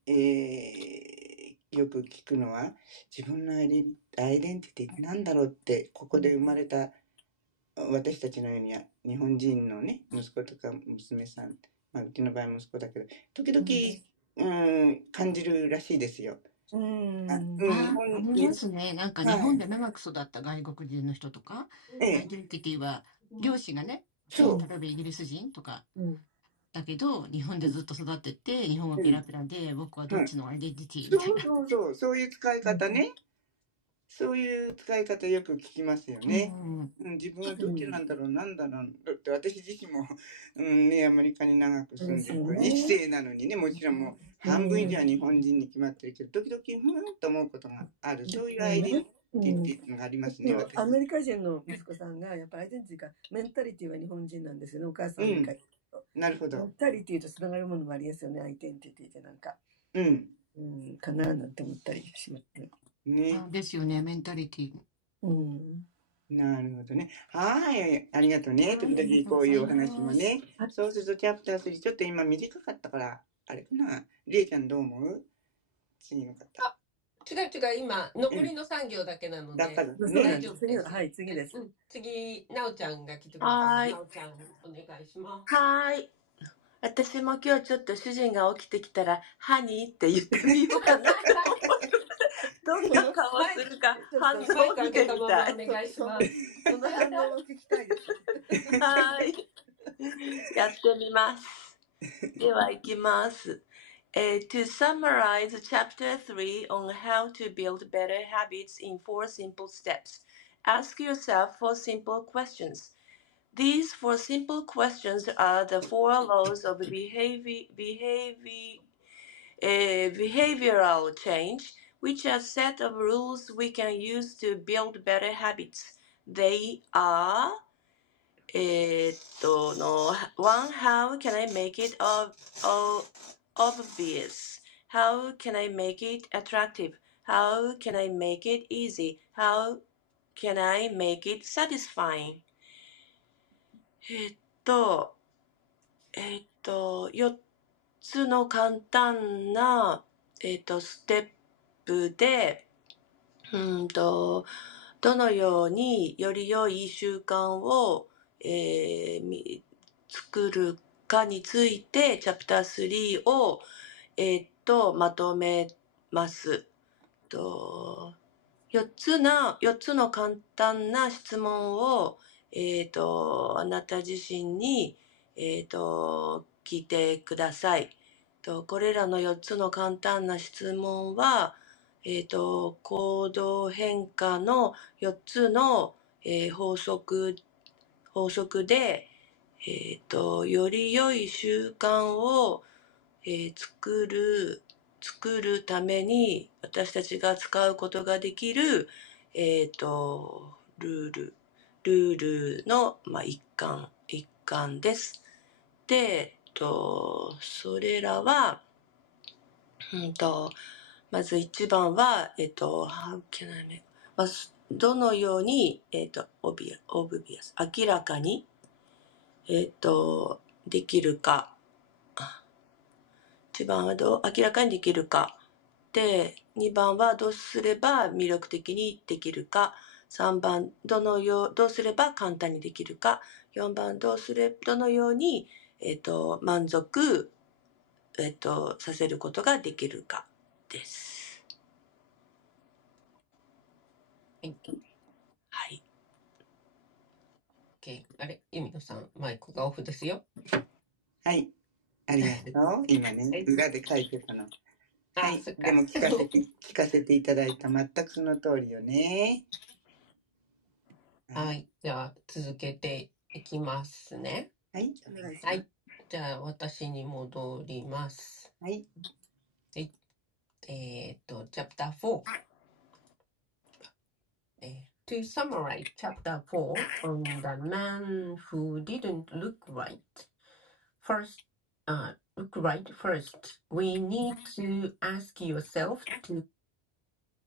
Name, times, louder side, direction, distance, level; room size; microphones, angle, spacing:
voice 1, 0.1-1.0 1.4-6.9 7.8-11.5 11.9-14.0 14.4-16.4 17.3-18.5 19.2-19.5 22.0-22.3 24.3-24.6 27.6-27.7 29.0-29.2 30.1-30.3 31.1-33.1 34.1-36.5 37.0-44.1 44.4-48.9 49.4-49.6 49.9-50.6 55.2-55.5 56.1-56.7 59.9-60.3 63.1-63.4 66.3-70.4 70.8-73.2 73.5-75.2 76.1-76.3 78.3-78.5 79.5-80.3 90.3-90.6 91.2-91.3 92.7-93.0 96.2-96.7 98.5-99.0 100.3-100.7 102.0-102.4 250.5-250.6 251.2-251.5 252.1-254.5 255.2-255.4 255.7-256.1 256.7-259.4 261.3-261.5 264.7-265.4 268.6-268.8, right 4 dB, 45° right, 0.7 m, -28 dB
voice 2, 16.7-17.7 24.4-24.6 26.0-26.2 32.6-32.8 37.6-38.0 42.0-43.0 44.4-45.0 45.4-45.5 48.2-49.0 49.3-49.7 50.4-55.4 56.5-59.5 60.6-62.7 65.2-65.8 70.6-70.7 80.0-81.5 92.9-93.1 94.0-94.5 95.7-96.2 96.7-97.4 97.7-97.9 99.8-99.9 265.1-265.6, right 5 dB, 80° right, 0.9 m, -32 dB
voice 3, 17.7-24.0 24.3-25.8 26.7-31.5 36.3-36.9 43.9-44.1 63.3-64.7 68.6-70.3, left 3 dB, 35° left, 0.4 m, -33 dB
voice 4, 77.3-79.8 80.2-80.5 81.5-81.7 81.9-85.4 90.8-91.5 93.4-93.6 94.5-96.2 96.8-97.3 244.4-244.5 247.8-250.2 252.2-252.5 253.3-253.4 255.2-255.3 255.6-256.2 261.3-263.0 263.4-264.5 265.4-265.6 266.1-268.5 269.7-269.9 270.6-272.2 273.8-273.9 274.6-274.8 275.1-280.0 281.0-281.4 281.9-286.4, equal, ahead, 1.1 m, -35 dB
voice 5, 83.4-84.3 85.5-86.1 86.4-86.5 86.8-91.1 91.4-95.5 97.7-98.4 98.8-99.3 100.0-101.7 102.4-110.0 110.3-112.9 113.5-118.8 119.1-121.7 122.0-125.9 126.3-127.6 128.5-132.3 132.6-133.1 133.6-134.6 134.9-136.9 137.3-139.8 140.4-142.4 142.7-142.9 144.0-144.3 144.7-145.1 146.1-147.4 148.0-150.0 150.4-151.3 151.9-152.6 153.4-158.0 158.4-159.6 160.1-160.8 161.1-165.7 166.1-166.6 167.3-168.1 168.7-172.1 172.5-174.9 175.4-177.9 178.4-181.6 182.0-185.9 186.2-187.4 188.2-189.1 189.6-192.6 193.2-194.6 195.0-196.4 196.7-200.5 200.8-201.3 201.8-204.2 204.5-205.1 205.9-208.6 209.8-213.8 214.2-218.4 219.5-220.4 220.7-221.5 222.2-222.4 223.5-225.4 225.9-235.4 235.8-237.3 238.2-240.2 240.7-241.4 244.7-244.8 245.5-245.8 272.3-272.4 276.8-277.4 286.1-286.2, left 10 dB, 75° left, 0.8 m, -28 dB
Tearing, 128.7-131.0 131.2-134.3, left 1 dB, 15° left, 0.9 m, -44 dB
2.2 x 2.0 x 3.8 m
omnidirectional pair, 1.1 m